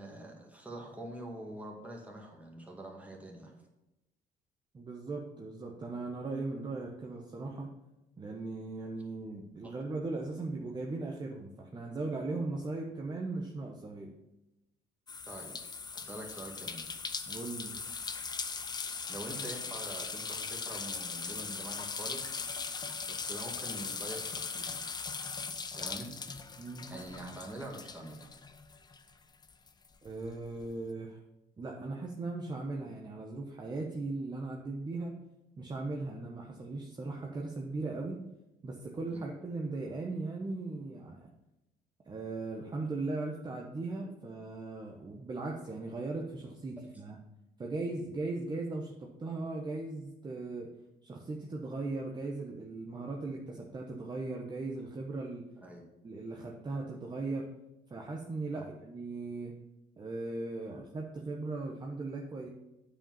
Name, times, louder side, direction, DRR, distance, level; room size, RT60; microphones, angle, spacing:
voice 1, 0.0-3.5 9.6-9.7 15.3-15.6 15.9-16.8 19.1-22.4 23.1-25.0 25.8-26.1 26.9-28.3 55.6-55.8 58.5-58.6, right 1 dB, 10° right, -1 dB, 2.1 m, -45 dB
voice 2, 4.7-7.7 8.2-14.1 17.3-17.7 26.6-26.9 30.0-31.2 31.6-35.1 35.6-38.2 38.6-41.3 42.1-47.2 47.6-50.7 51.0-55.5 56.0-57.5 57.9-59.5 60.0-62.5, right 3 dB, 25° right, 0 dB, 1.0 m, -38 dB
sound 1, 15.1-29.1 29.4-30.7, left 5 dB, 25° left, 0.6 m, -39 dB
8.6 x 5.1 x 5.6 m, 0.94 s
cardioid pair, 110°, 17 cm